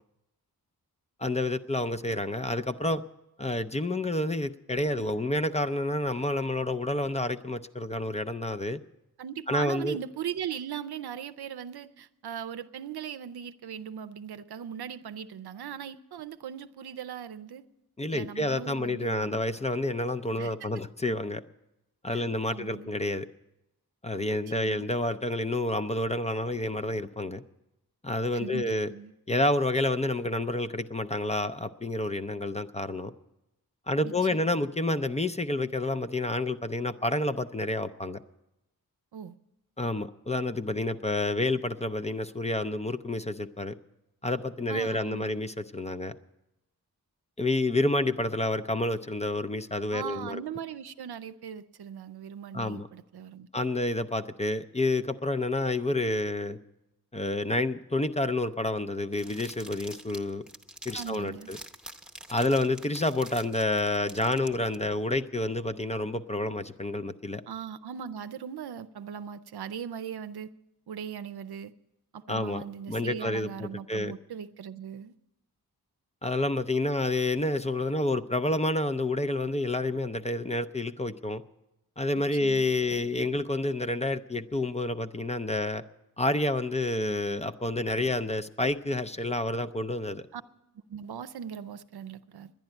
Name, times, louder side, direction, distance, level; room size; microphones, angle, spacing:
voice 1, 1.2-3.0 3.4-8.8 9.5-10.0 18.0-21.4 22.0-23.3 24.0-27.4 28.0-28.9 29.3-33.1 33.9-38.2 39.8-43.7 44.2-46.2 47.4-50.4 52.5-52.9 53.5-56.6 57.1-60.4 60.9-61.6 62.3-67.4 72.3-74.1 76.2-81.4 82.0-85.8 86.2-90.3, left 2 dB, 20° left, 0.4 m, -29 dB
voice 2, 9.2-17.6 18.1-19.4 20.4-20.7 22.1-23.0 24.3-24.9 28.3-29.1 34.0-34.6 39.1-39.4 44.7-45.4 49.9-53.5 60.9-61.5 67.5-70.5 70.9-71.7 72.1-75.1 82.3-82.7 90.3-90.4 90.9-92.5, right 8 dB, 85° right, 0.6 m, -39 dB
sound 1, 59.1-64.8, right 1 dB, ahead, 0.8 m, -46 dB
10.5 x 10.5 x 8.9 m
wide cardioid pair, 95°, 37 cm